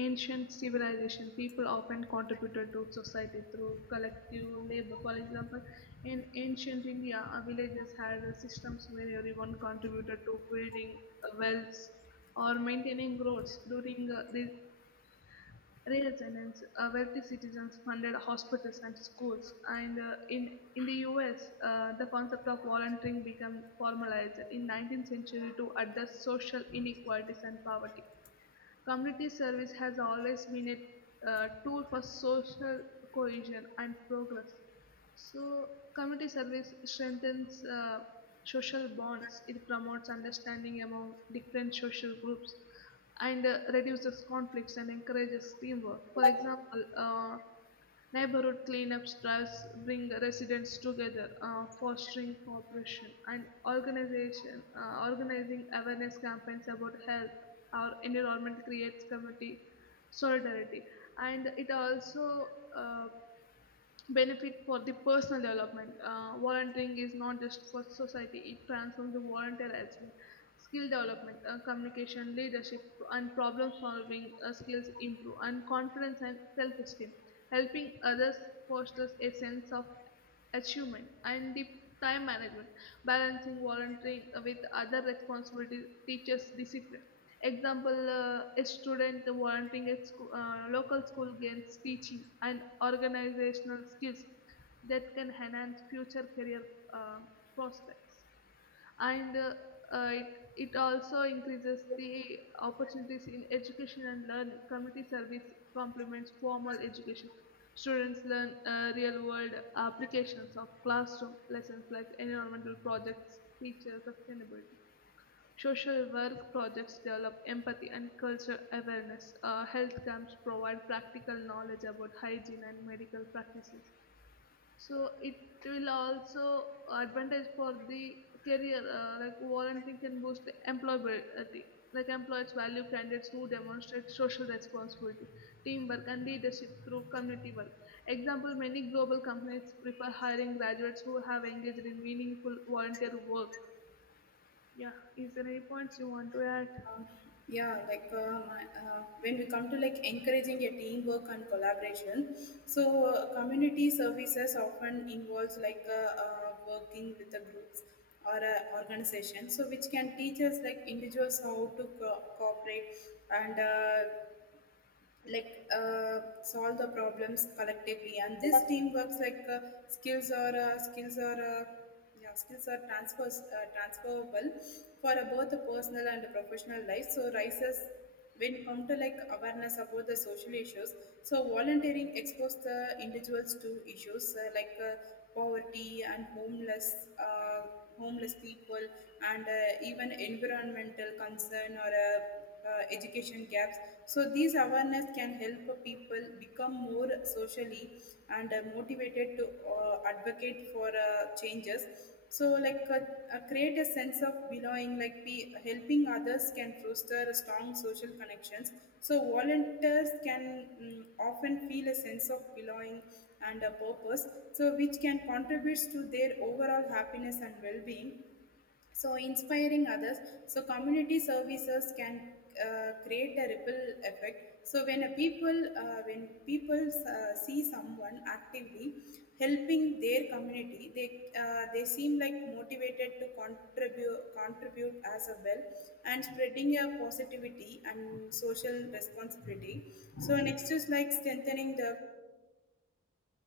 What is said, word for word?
Ancient civilization people often contributed to society through collective labor. For example, in ancient India, uh, villages had uh, systems where everyone contributed to building uh, wells or maintaining roads. During uh, the Renaissance, uh, wealthy citizens funded hospitals and schools, and uh, in in the U S, uh, the concept of volunteering became formalized in nineteenth century to address social inequalities and poverty. Community service has always been a uh, tool for social cohesion and progress. So, community service strengthens uh, social bonds. It promotes understanding among different social groups and uh, reduces conflicts and encourages teamwork. For example, uh, neighborhood cleanups drives bring residents together, uh, fostering cooperation and organization. Uh, organizing awareness campaigns about health or environment creates community solidarity, and it also uh, benefit for the personal development. Uh, volunteering is not just for society; it transforms the volunteer as well. Skill development, uh, communication, leadership, and problem solving uh, skills improve, and confidence and self esteem. Helping others fosters a sense of achievement and the time management. Balancing volunteering with other responsibilities teaches discipline. Example, uh, a student volunteering at school, uh, local school gains teaching and organizational skills that can enhance future career uh, prospects. And uh, uh, it, it also increases the opportunities in education and learning. Community service complements formal education. Students learn uh, real world applications of classroom lessons like environmental projects, teacher sustainability. Social work projects develop empathy and cultural awareness. Uh, health camps provide practical knowledge about hygiene and medical practices. So it will also advantage for the career, uh, like volunteering can boost employability. Like employers value candidates who demonstrate social responsibility, teamwork, and leadership through community work. Example: many global companies prefer hiring graduates who have engaged in meaningful volunteer work. Yeah, is there any points you want to add? Uh, yeah, like uh, my, uh, when we come to like encouraging a teamwork and collaboration, so uh, community services often involves like uh, uh, working with the groups or uh, organization, so which can teach us like individuals how to co- cooperate and uh, like uh, solve the problems collectively, and this teamworks like uh, skills are uh, skills are uh, yeah, skills are transfers uh, transferable for uh, both the personal and the professional life. So rises when it come to like awareness about the social issues, so volunteering expose the individuals to issues uh, like uh, poverty and homeless uh, homeless people, and uh, even environmental concern or uh, uh, education gaps. So these awareness can help people become more socially and uh, motivated to uh, advocate for uh, changes. So like uh, uh, create a sense of belonging, like be helping others can foster strong social connections. So volunteers can mm, often feel a sense of belonging and a purpose, so which can contribute to their overall happiness and well-being. So inspiring others, so community services can uh, create a ripple effect. So when a people uh, when people uh, see someone actively helping their community, they uh, they seem like motivated to contribute contribute as well, and spreading a positivity and social responsibility. So next is like strengthening the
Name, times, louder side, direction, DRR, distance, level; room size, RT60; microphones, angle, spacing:
voice 1, 0.0-11.9 12.4-14.5 15.3-15.5 15.9-20.5 20.8-27.9 28.6-30.8 31.2-32.8 33.1-34.4 35.2-35.7 35.9-38.0 38.4-47.4 48.1-57.3 57.7-59.6 60.1-63.1 64.1-77.1 77.5-78.4 78.7-79.9 80.5-81.7 82.0-87.0 87.4-94.2 94.8-97.3 97.6-97.8 98.8-99.6 99.9-100.3 100.6-105.4 105.7-107.2 107.8-113.2 113.6-114.6 115.6-123.4 123.7-123.8 124.8-125.3 125.6-128.1 128.4-130.4 130.6-131.6 131.9-143.5 144.8-146.8 188.2-188.3 188.9-189.0 238.1-238.2 239.4-239.8 240.1-240.5, left 5 dB, 75° left, 11 dB, 0.8 m, -37 dB
voice 2, 147.5-152.3 152.7-157.6 158.2-162.8 163.3-164.1 165.2-166.2 166.5-169.6 170.0-171.7 172.2-174.5 175.0-177.8 178.4-180.9 181.3-185.0 185.3-186.9 187.2-187.7 188.0-188.9 189.2-192.2 192.6-193.7 194.1-197.9 198.3-201.8 202.3-208.7 209.0-213.0 213.4-214.2 214.6-218.1 219.0-220.2 220.5-222.2 222.5-224.3 224.7-228.9 229.4-235.6 236.0-239.8 240.3-242.0, left 3 dB, 45° left, 7 dB, 1.6 m, -35 dB
29.5 x 19.5 x 5.4 m, 1.1 s
head